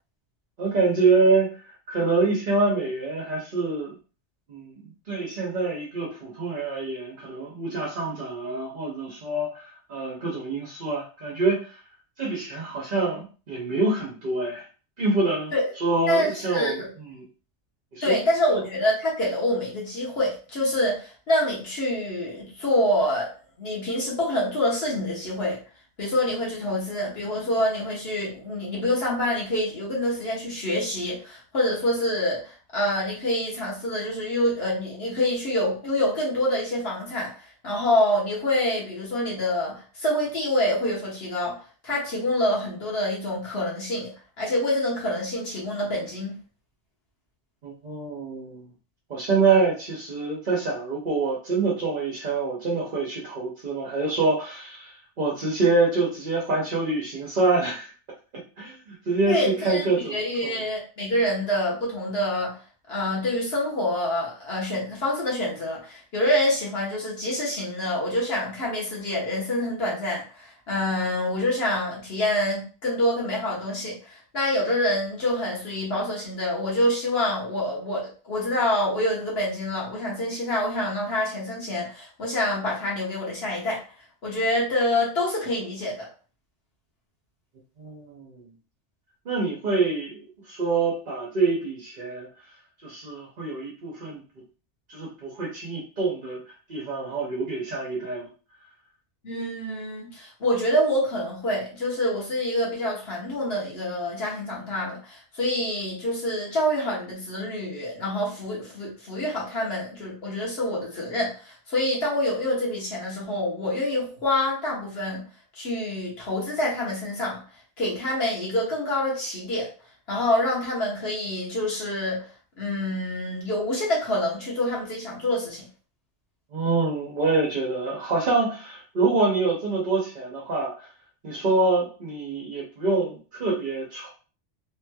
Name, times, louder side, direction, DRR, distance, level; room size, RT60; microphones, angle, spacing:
voice 1, 0.6-1.5 1.9-3.9 4.5-4.7 5.1-11.8 12.2-14.6 15.0-15.5 15.8-16.8 17.1-17.2 17.9-18.2 47.6-48.7 49.1-57.9 58.6-60.2 60.4-60.6 87.8-88.5 89.3-92.3 92.8-94.2 94.9-96.4 96.7-98.3 126.5-130.9 131.2-134.1, right 3 dB, 50° right, -3 dB, 0.8 m, -26 dB
voice 2, 16.1-16.9 18.0-23.3 23.6-25.6 26.0-37.3 37.6-44.1 44.4-46.4 59.3-59.8 60.1-62.6 62.9-83.8 84.2-86.1 99.2-115.2 115.6-117.4 117.8-119.7 120.1-122.3 122.6-125.7, left 1 dB, 60° left, -3 dB, 1.3 m, -26 dB
3.1 x 3.0 x 2.2 m, 0.37 s
omnidirectional pair, 1.2 m